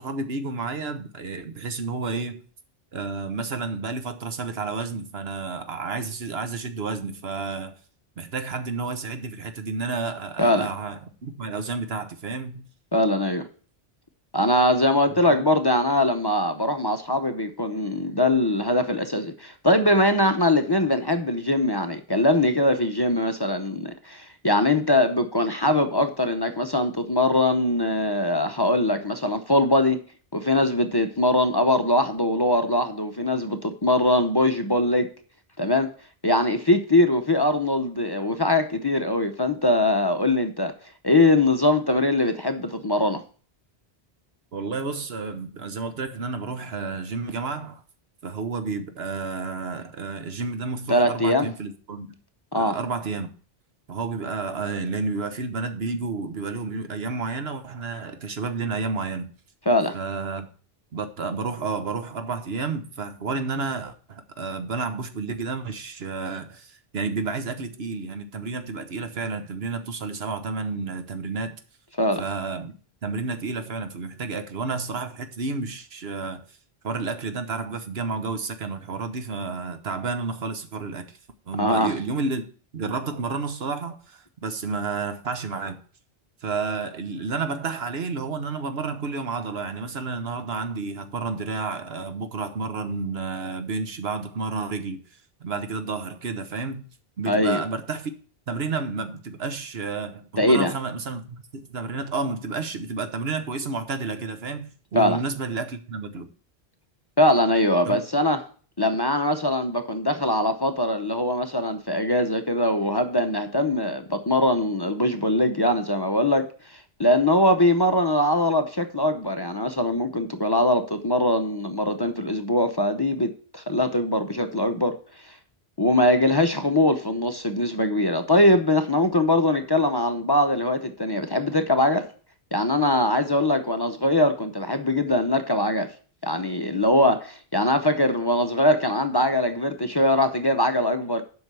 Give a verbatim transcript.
صحابي بيجوا معايا آه، بحيث ان هو ايه، آه، مثلا بقالي فتره ثابت على وزن، فانا عايز أشد- عايز اشد وزن، فمحتاج حد ان هو يساعدني في الحته دي، ان انا فعلا ابقى مع الاوزان بتاعتي، فاهم. فعلا ايوه. انا زي ما قلت لك برضه، يعني انا لما بروح مع اصحابي بيكون ده الهدف الاساسي. طيب بما ان احنا الاتنين بنحب الجيم، يعني كلمني كده في الجيم مثلا. يعني انت بتكون حابب اكتر انك مثلا تتمرن، آه، هقول لك مثلا فول بودي، وفي ناس بتتمرن ابر لوحده ولور لوحده، وفي ناس بتتمرن بوش بول ليج، تمام؟ يعني في كتير، وفي ارنولد، وفي حاجات كتير قوي. فانت قول لي انت ايه النظام التمرين اللي بتحب تتمرنه؟ والله بص، آه، زي ما قلت لك ان انا بروح آه، جيم جامعه، فهو بيبقى آه، الجيم ده مفتوح تلات اربع ايام ايام؟ في الاسبوع. آه، اه. اربع ايام. فهو بيبقى آه، لان بيبقى فيه البنات بيجوا بيبقى لهم ايام معينه، واحنا كشباب لنا ايام معينه. ف فعلا. بت- بروح اه بروح اربع ايام. فحوار ان انا آه، بلعب بوش بالليج ده مش آه، يعني بيبقى عايز اكل تقيل، يعني التمرينه بتبقى تقيله فعلا، التمرينه بتوصل لسبع وثمان تمرينات. فعلا. فتمرينه تقيله فعلا، فبيحتاج اكل. وانا الصراحه في الحته دي مش آه، حوار الاكل ده، انت عارف بقى في الجامعه وجو السكن والحوارات دي، فتعبان انا خالص في حوار الاكل. فهم اه. اليوم اللي جربت اتمرنه الصراحه، بس ما نفعش معايا. فاللي انا برتاح عليه اللي هو ان انا بتمرن كل يوم عضله، يعني مثلا النهارده عندي هتمرن دراع، آه، بكره هتمرن آه، بنش، بعد اتمرن رجل، بعد كده الظهر كده، فاهم. اي. بتبقى برتاح في تمرينه، ما بتبقاش آه، بتمرن خم... تقيلة. مثلا خمس ست تمرينات، اه ما بتبقاش بتبقى تمرينه كويسه معتدله كده، فاهم، فعلا. ومناسبه للاكل اللي انا باكله. فعلا ايوه. طب بس انا لما انا مثلا بكون داخل على فترة اللي هو مثلا في اجازة كده، وهبدأ ان اهتم، بتمرن البوش بول ليج يعني زي ما بقول لك، لان هو بيمرن العضلة بشكل اكبر. يعني مثلا ممكن تكون العضلة بتتمرن مرتين في الاسبوع، فدي بتخليها تكبر بشكل اكبر، وما يجيلهاش خمول في النص بنسبة كبيرة. طيب احنا ممكن برضه نتكلم عن بعض الهوايات التانية. بتحب تركب عجل؟ يعني انا عايز اقول لك، وانا صغير كنت بحب جدا ان اركب عجل. يعني اللي هو، يعني انا فاكر وانا صغير كان عندي عجلة، كبرت شوية رحت جايب عجلة اكبر،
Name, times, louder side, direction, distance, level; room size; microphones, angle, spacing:
voice 1, 0.0-2.4 2.9-7.7 8.2-12.7 15.3-15.4 44.5-47.8 48.2-52.1 52.5-53.3 53.9-59.3 59.9-60.5 60.9-71.5 72.2-72.7 73.0-76.4 76.8-81.2 81.5-82.4 82.7-85.8 86.4-95.0 95.4-96.8 97.2-98.1 98.5-106.3 107.9-108.0, right 4 dB, 75° right, 1.3 m, -31 dB
voice 2, 12.9-13.5 14.3-30.0 30.3-35.1 35.6-35.9 36.2-40.7 41.0-43.2 50.9-51.5 52.5-52.8 59.7-60.0 72.0-72.2 81.6-81.9 97.3-97.6 100.4-100.7 105.0-105.2 107.2-108.4 108.8-116.5 117.0-125.0 125.8-132.1 132.5-135.9 136.2-141.2, left 1 dB, 25° left, 0.7 m, -22 dB
7.8 x 5.6 x 6.8 m
omnidirectional pair, 1.0 m